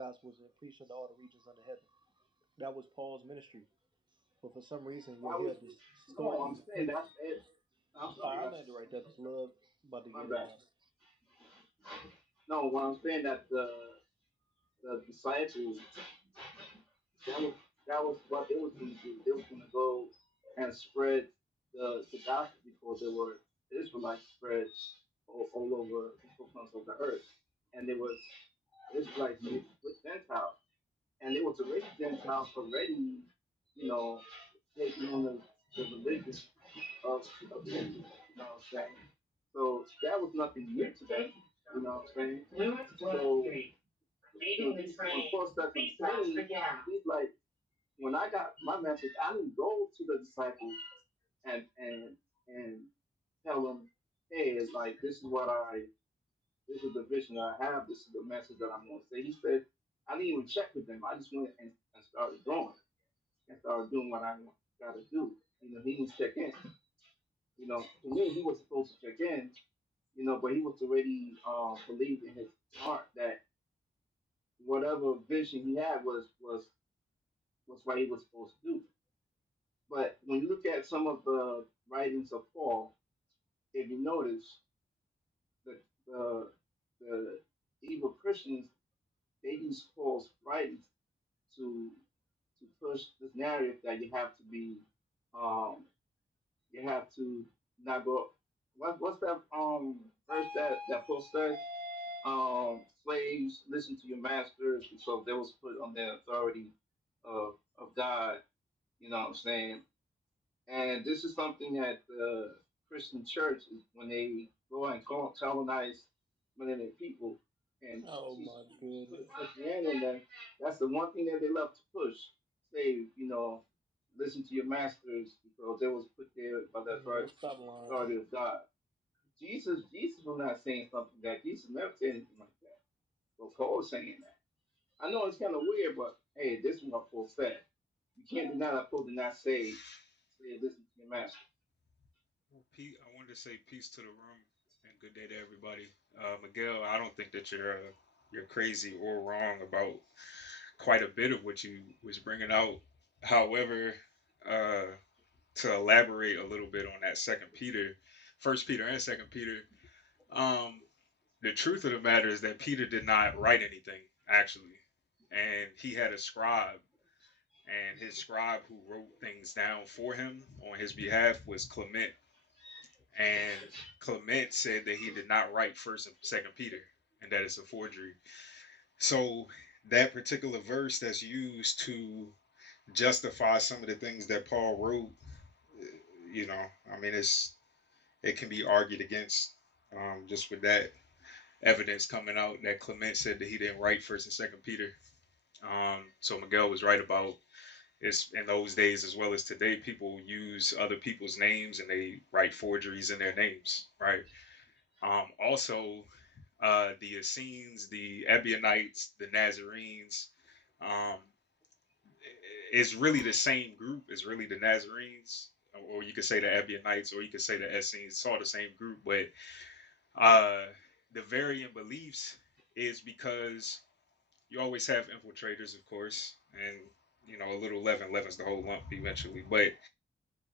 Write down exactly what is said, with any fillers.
Gospels and preached unto all the regions under heaven. That was Paul's ministry. But for some reason, you hear this story. No, I'm saying that's it. I'm sorry. I landed right there because love about to get it. No, what I'm saying that the the disciples, that was that was what they was going to do. They was going to go and spread the the gospel because they were Israelites spread all, all over the confines of the earth, and there was Israelites with, with Gentiles, and they was already Gentiles already, you know, taking on the, the religion of of Israel. You know what I'm saying? So that was nothing new to them. You know what I'm saying? So, the course that I'm saying, he's like, when I got my message, I didn't go to the disciples and and and tell them, hey, it's like this is what I, this is the vision that I have, this is the message that I'm going to say. He said, I didn't even check with them. I just went and, and started going and started doing what I got to do. You know, he didn't check in. You know, to me, he was supposed to check in. You know, but he was already uh, believed in his heart that whatever vision he had was was was what he was supposed to do. But when you look at some of the writings of Paul, if you notice, the the, the evil Christians, they use Paul's writings to to push this narrative that you have to be, um, you have to not go. What, what's that um verse that, that Paul said? Um, slaves, listen to your masters, because they was put on the authority of of God. You know what I'm saying? And this is something that the Christian church, when they go and colonize many people, and oh my goodness, Christianity, that's the one thing that they love to push. Say, you know, listen to your masters, because they was put there by the authority, authority of God. Jesus, Jesus was not saying something like that. Jesus never said anything like that. But Paul was saying that. I know it's kind of weird, but hey, this is what Paul said. You can't deny that Paul did not say, say listen to your master. Well, Pete, I wanted to say peace to the room and good day to everybody. Uh, Miguel, I don't think that you're uh, you're crazy or wrong about quite a bit of what you was bringing out. However, uh, to elaborate a little bit on that Second Peter, First Peter and Second Peter, um, the truth of the matter is that Peter did not write anything actually, and he had a scribe, and his scribe who wrote things down for him on his behalf was Clement, and Clement said that he did not write First and Second Peter, and that it's a forgery. So that particular verse that's used to justify some of the things that Paul wrote, you know, I mean, it's it can be argued against um, just with that evidence coming out that Clement said that he didn't write First and Second Peter. Um, so Miguel was right about it's in those days as well as today. People use other people's names and they write forgeries in their names, right? Um, also, uh, the Essenes, the Ebionites, the Nazarenes. Um, it's really the same group. It's really the Nazarenes. Or you could say the Ebionites, or you could say the Essenes. It's all the same group, but uh, the varying beliefs is because you always have infiltrators, of course, and you know a little leaven leavens the whole lump eventually. But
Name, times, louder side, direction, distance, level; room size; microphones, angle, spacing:
voice 1, 0.0-1.8 2.6-3.6 4.4-6.9 8.1-10.6 117.9-119.3 126.9-128.1, right 2 dB, 20° right, 0.6 m, -46 dB
voice 2, 6.1-7.4 7.9-8.5 10.1-10.5 11.4-12.2 12.5-14.0 14.8-16.8 17.2-20.1 20.4-21.2 21.7-22.5 22.8-23.4 23.7-25.0 25.3-27.3 27.7-28.5 28.8-30.5 31.2-33.3 33.8-34.5 34.8-39.1 39.5-43.7 44.3-47.3 48.0-51.0 51.4-52.1 52.5-52.9 53.4-53.9 54.3-55.9 56.7-59.6 60.1-61.7 61.9-62.7 63.5-64.5 64.8-65.3 65.6-66.7 67.6-69.5 70.2-72.5 72.7-73.4 74.6-76.6 77.7-78.8 79.9-81.6 81.9-82.9 83.7-84.6 85.7-85.8 86.1-86.5 87.0-87.4 87.8-88.6 89.4-90.8 91.6-92.0 92.8-94.8 95.3-95.8 96.7-97.4 97.8-98.3 98.8-106.7 107.2-108.4 109.0-109.8 110.7-112.6 112.9-116.0 116.6-117.3 117.8-118.0 118.4-118.5 119.1-121.7 121.9-122.3 122.7-123.6 124.1-125.3 125.6-126.0 126.4-127.3 127.9-128.6 129.4-132.8 133.4-134.3 135.0-137.6 138.3-139.8 140.4-140.7 141.0-141.4 167.5-167.6 167.9-168.2 172.6-172.9 173.2-173.9 175.0-175.2, left 1 dB, 5° left, 0.8 m, -37 dB
voice 3, 142.8-144.3 145.1-145.9 146.1-147.9 148.3-152.8 153.2-154.0 154.4-155.0 155.6-159.6 160.3-160.8 161.4-164.7 165.3-166.8 167.7-172.1 173.1-173.7 174.0-176.8 177.2-182.3 182.6-185.1 185.7-187.5 188.2-189.5 189.9-190.9 191.2-194.9 195.6-204.6 205.0-206.0 206.6-210.3 210.8-211.2 212.2-215.5 215.7-219.9 220.1-220.8 221.1-222.4 222.8-223.8 224.5-226.9 227.3-229.9, left 4 dB, 60° left, 0.6 m, -33 dB
2.6 x 2.2 x 2.3 m
cardioid pair, 45°, 21 cm